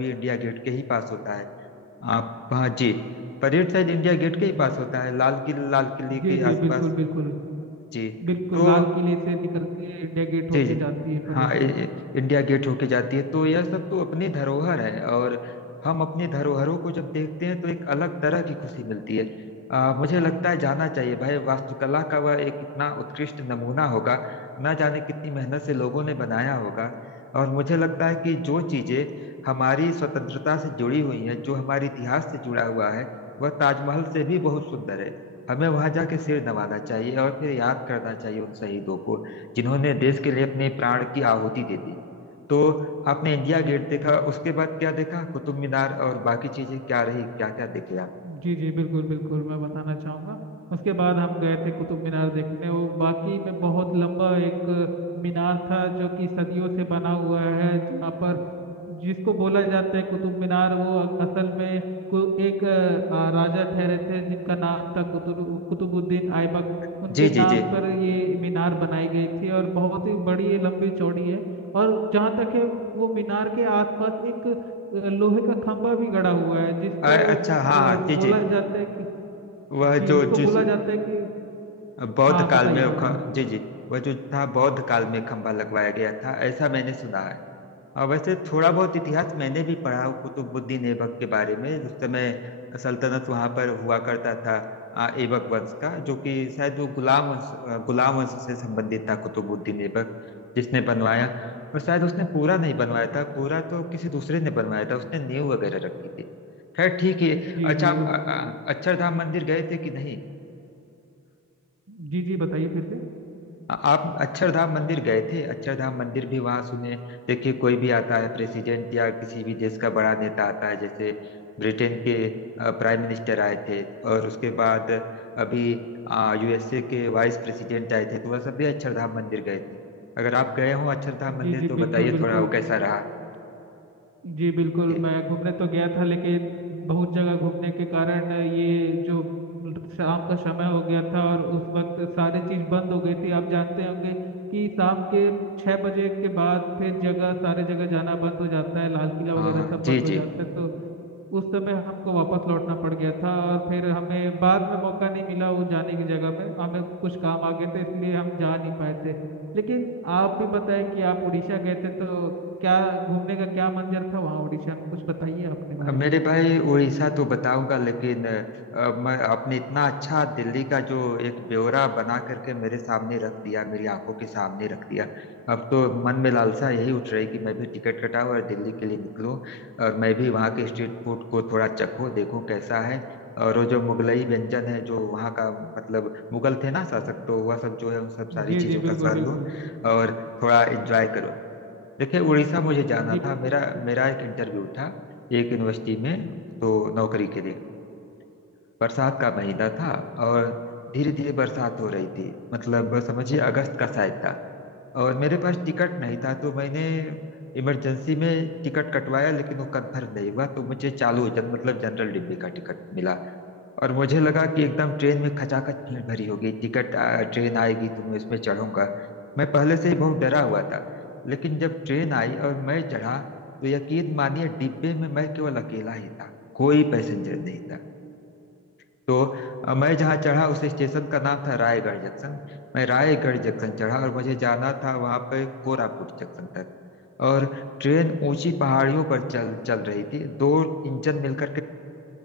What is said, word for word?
India gate के ही पास होता है। आप हाँ जी, परेड शायद इंडिया गेट के ही पास होता है, लाल किले लाल किले जी के जी आसपास। बिल्कुल बिल्कुल जी बिल्कुल, तो लाल किले से निकल के इंडिया गेट जी होके जी जाती है हाँ परेड। इ- इ- इंडिया गेट होके जाती है। तो यह सब तो अपनी धरोहर है, और हम अपनी धरोहरों को जब देखते हैं तो एक अलग तरह की खुशी मिलती है। आ, मुझे लगता है जाना चाहिए भाई, वास्तुकला का वह एक इतना उत्कृष्ट नमूना होगा, न जाने कितनी मेहनत से लोगों ने बनाया होगा। और मुझे लगता है कि जो चीजें हमारी स्वतंत्रता से जुड़ी हुई हैं, जो हमारे इतिहास से जुड़ा हुआ है, वह ताजमहल से भी बहुत सुंदर है। हमें वहां जाके सिर नवाना चाहिए और फिर याद करना चाहिए उन शहीदों को जिन्होंने देश के लिए अपने प्राण की आहुति दे दी। तो आपने इंडिया गेट देखा, उसके बाद क्या देखा, कुतुब मीनार और बाकी चीजें क्या रही, क्या क्या देखे आप? जी जी बिल्कुल बिल्कुल, मैं बताना चाहूँगा। उसके बाद हम गए थे कुतुब मीनार देखने। वो वाकई में बहुत लंबा एक मीनार था जो कि सदियों से बना हुआ है, जहाँ पर जिसको बोला जाता है कुतुब मीनार, वो असल में कु- एक अ, राजा ठहरे थे जिनका नाम था कुतुब कुतुबुद्दीन ऐबक। जी उनके जी जी नाम पर ये मीनार बनाई गई थी और बहुत ही बड़ी है, लंबी चौड़ी है। और जहाँ तक है, वो मीनार के आसपास एक अ, लोहे का खंभा भी गड़ा हुआ है, जिस अ- पर अच्छा हाँ अ, हाँ जी जी, बोला जाता है कि वह जी, जो जिसको जिस बोला जाता है कि बौद्ध हाँ काल में बताइए वो बताइए। ख- जी जी, वह जो था बौद्ध काल में खंभा लगवाया गया था, ऐसा मैंने सुना है। और वैसे थोड़ा बहुत इतिहास मैंने भी पढ़ा हूँ कुतुबुद्दीन ऐबक के बारे में। उस समय सल्तनत वहां पर हुआ करता था, आ, ऐबक वंश का, जो कि शायद वो गुलाम वंश अ, गुलाम वंश से संबंधित था कुतुबुद्दीन ऐबक, जिसने बनवाया। और शायद उसने पूरा नहीं बनवाया था, पूरा तो किसी दूसरे ने बनवाया था, उसने नींव वगैरह रखी थी। खैर ठीक है। जी अच्छा, जी आप अ, अ, अक्षरधाम मंदिर गए थे कि नहीं? जी जी बताइए फिर से। आ- आप अक्षरधाम मंदिर गए थे? अक्षरधाम मंदिर भी वहां सुने, देखिए कोई भी आता है, प्रेसिडेंट या किसी भी देश का बड़ा नेता आता है, जैसे ब्रिटेन के प्राइम मिनिस्टर आए थे, और उसके बाद अभी यूएसए के वाइस प्रेसिडेंट आए थे, तो वह सब भी अक्षरधाम मंदिर गए थे। अगर आप गए हो अक्षरधाम जी मंदिर जी तो बिल्कुल बताइए थोड़ा वो बिल्कुल। कैसा रहा। जी बिल्कुल, जी मैं घूमने तो गया था, लेकिन बहुत जगह घूमने के कारण ये जो शाम का समय हो गया था और उस वक्त सारी चीज़ बंद हो गई थी। आप जानते होंगे कि शाम के छः बजे के बाद फिर जगह सारे जगह जाना बंद हो जाता है, लाल किला वगैरह हाँ सब जी बंद हो जी जाता है। तो उस समय हमको वापस लौटना पड़ गया था और फिर हमें बाद में मौका नहीं मिला वो जाने की जगह में, हमें कुछ काम आ गए थे इसलिए हम जा नहीं पाए थे। लेकिन आप भी बताएं कि आप उड़ीसा गए थे, तो क्या घूमने का क्या मंजर था वहाँ उड़ीसा में, कुछ बताइए अपने अब बारे में। मेरे भाई उड़ीसा तो बताऊंगा, लेकिन अ, मैं आपने इतना अच्छा दिल्ली का जो एक ब्यौरा बना करके मेरे सामने रख दिया, मेरी आंखों के सामने रख दिया, अब तो मन में लालसा यही उठ रही कि मैं भी टिकट कटाऊं और दिल्ली के लिए निकलूं, और मैं भी वहाँ के स्ट्रीट फूड को थोड़ा चखूं, देखूं कैसा है। और वो जो मुगलई व्यंजन है जो वहाँ का, मतलब मुगल थे ना शासक, तो वह सब जो है उन सब सारी जी जी चीजों का बिल्कुल स्वाद लूं बिल्कुल। और थोड़ा एंजॉय करूं। देखिए उड़ीसा मुझे जाना जी था, मेरा मेरा एक इंटरव्यू था एक यूनिवर्सिटी में, तो नौकरी के लिए। बरसात का महीना था और धीरे धीरे बरसात हो रही थी, मतलब समझिए अगस्त का शायद था। और मेरे पास टिकट नहीं था, तो मैंने इमरजेंसी में टिकट कटवाया, लेकिन वो कंफर्म नहीं हुआ, तो मुझे चालू जन मतलब जनरल डिब्बे का टिकट मिला। और मुझे लगा कि एकदम ट्रेन में खचाखच भीड़ भरी होगी, टिकट आ, ट्रेन आएगी तो मैं उसमें चढ़ूंगा। मैं पहले से ही बहुत डरा हुआ था। लेकिन जब ट्रेन आई और मैं चढ़ा, तो यकीन मानिए डिब्बे में मैं केवल अकेला ही था, कोई पैसेंजर नहीं था। तो अ, मैं जहाँ चढ़ा उस स्टेशन का नाम था रायगढ़ जंक्शन। मैं रायगढ़ जंक्शन चढ़ा और मुझे जाना था वहां पे कोरापुट जंक्शन तक। और ट्रेन ऊंची पहाड़ियों पर चल चल रही थी, दो इंजन मिलकर के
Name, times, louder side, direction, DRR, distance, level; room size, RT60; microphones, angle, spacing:
voice 1, 0.0-1.5 2.0-3.0 3.4-6.8 7.9-8.2 8.5-8.9 10.5-10.8 11.3-15.5 15.8-19.3 19.7-26.9 27.3-29.1 29.4-33.1 33.4-35.1 35.5-42.0 42.5-48.1 67.1-67.6 77.0-78.3 79.7-80.7 82.0-83.6 83.9-87.4 87.9-92.4 92.7-94.7 94.9-100.1 100.6-105.9 106.7-110.2 113.7-117.0 117.3-121.2 121.6-125.1 125.4-129.6 130.2-133.1 134.9-135.0 149.3-150.3 165.9-168.5 168.7-183.0 183.4-191.3 192.0-194.9 195.3-196.4 196.6-197.6 198.8-200.6 200.9-204.4 204.9-207.2 207.5-213.2 213.8-218.9 219.4-220.8 221.2-223.2 223.6-226.3 226.5-227.8 229.1-232.4 232.7-236.7 237.2-241.6, left 4 dB, 50° left, 14 dB, 0.5 m, -24 dB
voice 2, 6.1-7.3 8.2-11.5 43.6-43.7 44.0-44.1 48.2-50.4 50.7-54.9 55.1-58.4 58.9-61.8 62.1-66.6 67.0-71.4 71.7-74.6 74.9-77.4 77.7-79.1 79.8-81.3 82.3-83.2 107.6-108.1 111.9-113.0 131.3-132.5 134.2-139.3 139.6-144.2 144.5-150.7 151.3-159.1 159.5-162.3 162.6-166.0 188.3-189.5 193.1-193.2, right 3 dB, 65° right, 9 dB, 0.8 m, -24 dB
14.0 x 7.6 x 9.5 m, 2.9 s
head